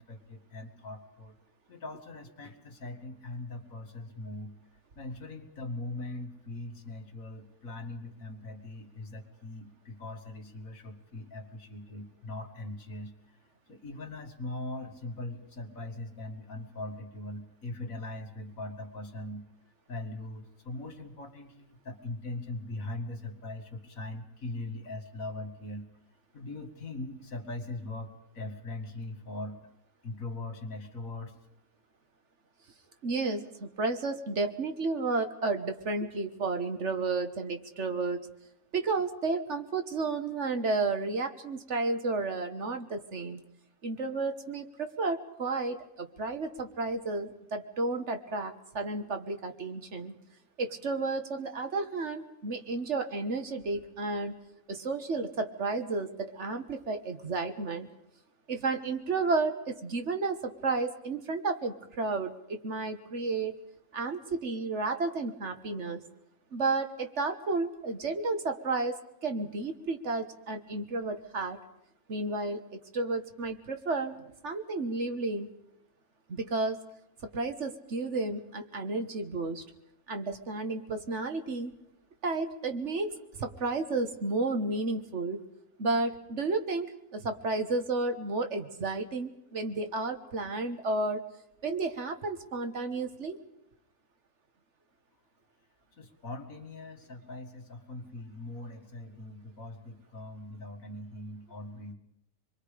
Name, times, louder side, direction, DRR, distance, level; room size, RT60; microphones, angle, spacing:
voice 1, 0.0-1.4 1.7-4.5 5.0-13.1 13.7-19.4 19.9-25.8 26.3-29.5 30.0-31.3 96.0-101.9, left 2 dB, 85° left, 4 dB, 2.4 m, -41 dB
voice 2, 33.0-38.3 38.7-43.4 43.8-50.1 50.6-54.3 54.7-57.9 58.5-63.6 63.9-66.0 66.5-71.6 72.1-74.2 74.4-75.5 76.3-76.8 77.2-79.6 80.1-81.7 82.2-85.4 85.8-91.2 91.6-93.4, right 3 dB, 60° right, 7 dB, 1.7 m, -32 dB
26.0 x 22.0 x 5.0 m, 0.81 s
omnidirectional pair, 1.4 m